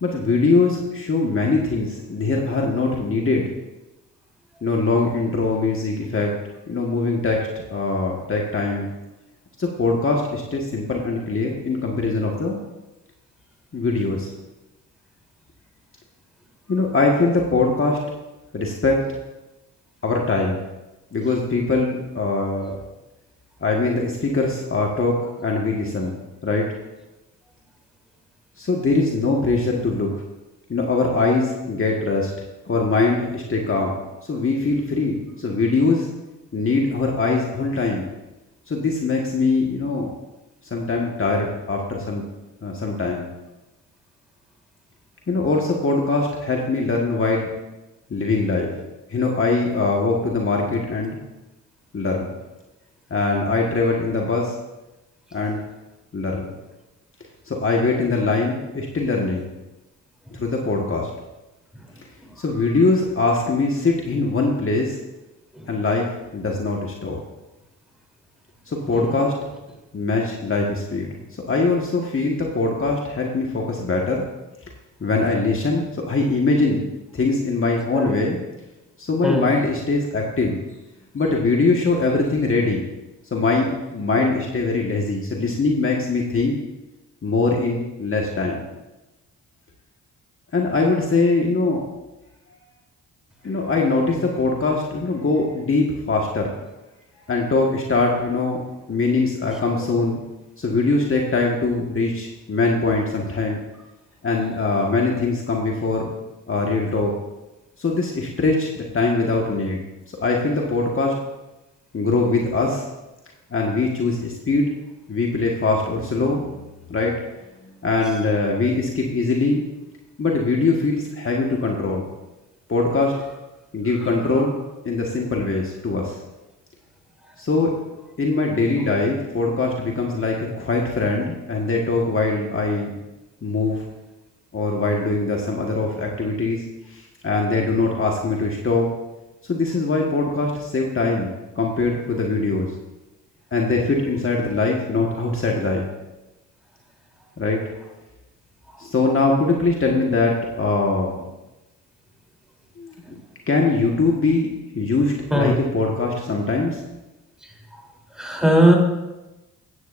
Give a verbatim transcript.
But videos show many things there are not needed. You know, long intro, music effect, you know, moving text, uh, take time. So podcast stays simple and clear in comparison of the videos. You know, I feel the podcast respect our time because people, uh, I mean, the speakers uh, talk and we listen, right? So there is no pressure to look. You know, our eyes get rest, our mind stay calm. So we feel free. So videos need our eyes whole time. So this makes me, you know, sometimes tired after some uh, some time. You know, also podcast help me learn while living life. You know, I uh, walk to the market and learn, and I travel in the bus and learn. So I wait in the line, still learning through the podcast. So videos ask me sit in one place and life does not stop. So podcast match life speed. So I also feel the podcast help me focus better when I listen. So I imagine things in my own way. So my mind stays active. But video show everything ready. So my mind stay very lazy. So listening makes me think more in less time. And I would say, you know, you know, I notice the podcast, you know, go deep faster and talk start, you know, meanings are come soon. So videos take time to reach main point sometime, and uh, many things come before uh, real talk. So this stretch the time without need. So I feel the podcast grow with us, and we choose speed. We play fast or slow, right? And uh, we skip easily. But video feels heavy to control. Podcast give control in the simple ways to us. So in my daily life, podcast becomes like a quiet friend, and they talk while I move or while doing the some other of activities, and they do not ask me to stop. So this is why podcasts save time compared to the videos, and they fit inside the life, not outside life, right? So now, could you please tell me that uh, can YouTube be used like a podcast sometimes? Uh,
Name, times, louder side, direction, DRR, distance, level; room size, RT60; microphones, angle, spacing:
voice 1, 0.0-3.5 4.6-6.4 6.7-8.9 9.6-12.6 13.7-14.3 16.7-18.0 18.5-19.2 20.0-20.6 21.1-22.8 23.6-26.7 28.6-30.1 30.7-32.3 32.7-34.0 34.3-36.1 36.5-38.0 38.7-40.1 40.6-42.3 42.6-43.3 45.3-47.5 48.1-48.7 49.1-51.2 51.9-52.3 53.1-54.5 55.3-55.6 56.1-56.5 57.5-59.5 60.3-61.1 62.4-65.0 65.7-67.2 68.7-69.4 69.9-71.1 71.5-74.3 75.0-76.8 77.1-78.4 79.0-80.6 81.1-82.8 83.3-86.6 87.2-88.6 90.5-91.8 93.4-96.5 97.3-100.2 100.6-103.6 104.2-106.1 106.5-107.1 107.8-109.8 110.2-111.2 111.9-112.9 113.5-114.7 115.1-116.6 116.9-117.2 117.8-119.6 120.2-122.1 122.7-123.2 123.7-124.6 124.9-126.2 127.4-127.7 128.2-133.0 133.4-133.9 134.5-136.6 136.9-138.9 139.5-142.7 143.5-145.9 147.4-147.6 148.8-151.2 152.8-152.9 153.5-156.8, left 3 dB, 35° left, -1 dB, 1.7 m, -22 dB
voice 2, 158.2-158.8, right 1 dB, ahead, -1 dB, 3.5 m, -18 dB
14.5 x 9.5 x 2.6 m, 1.0 s
supercardioid pair, 60°, 36 cm